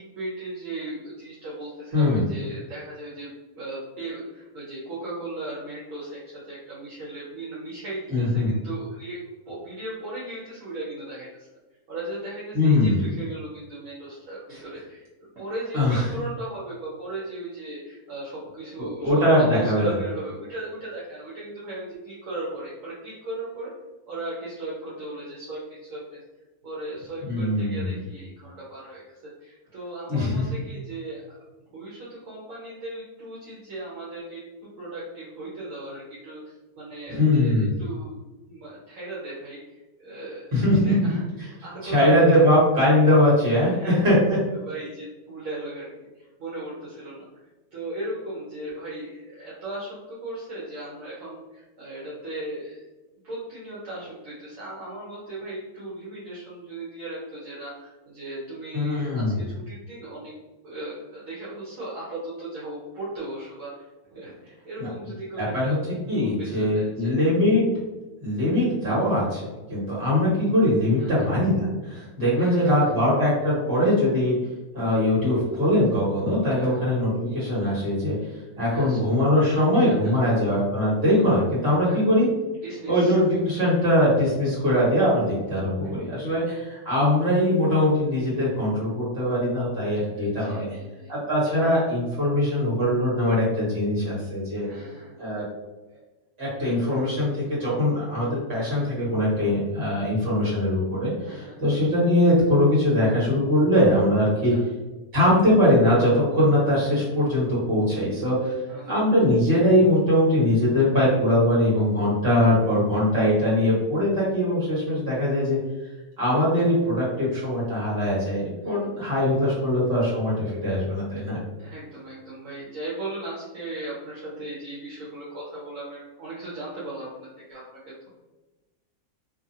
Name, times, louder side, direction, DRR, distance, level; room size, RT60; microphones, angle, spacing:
voice 1, 0.0-3.3 3.5-9.2 9.5-11.5 11.9-15.1 15.4-19.1 19.4-23.7 24.1-26.2 26.6-31.2 31.7-38.2 38.5-42.4 43.7-44.1 44.4-47.3 47.7-52.8 53.2-60.3 60.6-65.7 66.2-67.1 71.0-71.3 72.4-72.9 76.5-76.8 78.7-79.0 79.5-80.3 81.8-82.0 82.6-83.1 85.8-85.9 86.2-86.4 90.2-91.1 94.6-95.2 101.2-101.6 104.5-104.6 108.7-109.0 118.6-118.8 121.6-128.1, right 2 dB, 70° right, -7 dB, 1.1 m, -37 dB
voice 2, 1.9-2.2 8.1-8.5 12.5-13.0 15.7-16.0 18.8-19.9 27.2-28.0 30.1-30.4 37.1-37.7 40.5-41.1 41.8-44.4 58.7-59.3 64.8-64.9 65.4-65.7 66.1-67.6 68.2-74.4 74.7-78.2 78.6-82.3 82.9-90.7 91.1-94.7 95.2-95.4 96.4-104.5 105.1-108.5 108.9-115.6 116.2-121.4, left 1 dB, 45° right, -7 dB, 1.5 m, -21 dB
2.6 x 2.6 x 2.6 m, 1.1 s
omnidirectional pair, 1.5 m